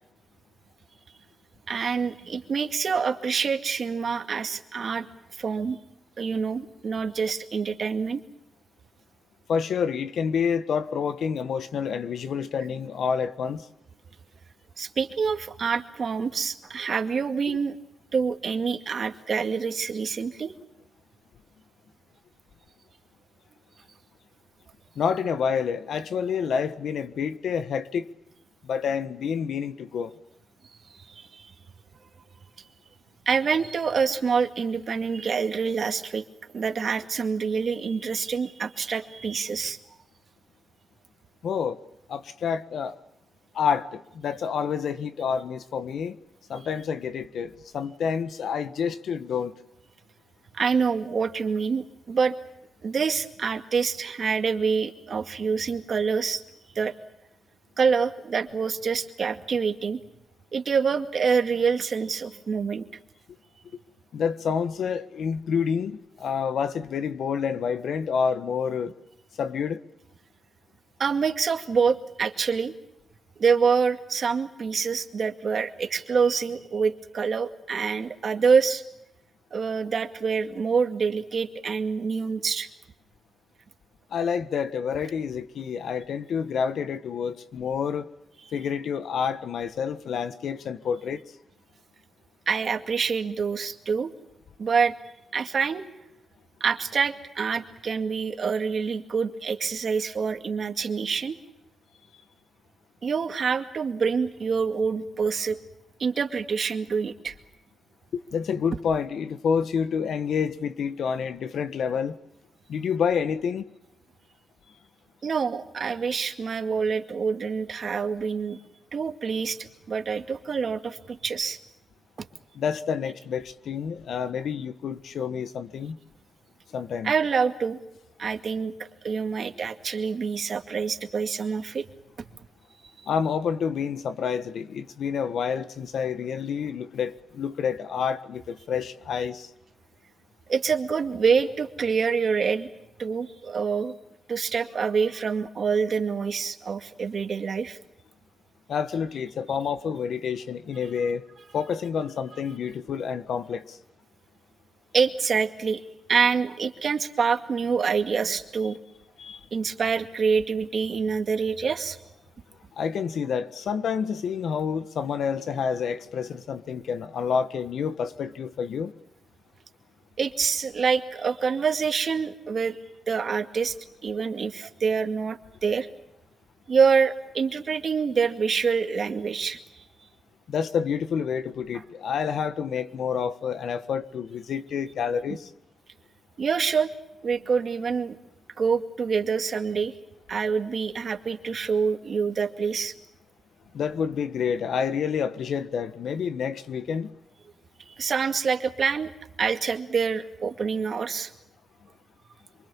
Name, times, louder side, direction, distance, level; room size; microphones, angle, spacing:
voice 1, 1.7-5.1 5.3-5.8 6.2-8.2 14.8-17.8 18.1-20.5 31.0-31.5 33.3-36.2 36.5-39.8 50.5-52.3 52.8-56.4 56.7-56.9 57.8-60.0 60.5-62.9 71.0-72.7 73.4-78.8 79.5-82.7 92.5-94.1 94.6-94.9 95.3-95.9 96.6-101.4 103.0-105.6 106.0-107.4 115.2-118.6 118.9-121.6 127.0-127.8 128.2-128.7 129.0-131.9 132.2-132.3 133.0-133.1 140.5-142.7 143.0-143.9 144.3-147.8 154.9-155.8 156.1-158.8 159.5-162.0 170.2-172.8 173.1-173.8 174.0-175.9 176.7-179.8 186.4-186.9 187.2-188.2 188.6-189.9 190.3-192.9 197.9-199.1 199.4-201.3, right 5 dB, 50° right, 2.2 m, -26 dB
voice 2, 9.5-13.7 24.9-28.1 28.6-30.1 41.4-41.8 42.1-42.9 43.5-46.2 46.5-49.5 64.1-68.9 69.4-69.8 84.1-88.1 88.5-91.2 108.1-112.2 112.7-113.7 122.5-126.0 126.7-127.1 133.1-139.5 148.7-151.2 151.5-153.8 159.2-159.4 162.8-168.9 180.5-185.5 193.7-197.1, left 7 dB, 80° left, 1.5 m, -28 dB
27.5 x 24.5 x 7.2 m
wide cardioid pair, 140°, 0 cm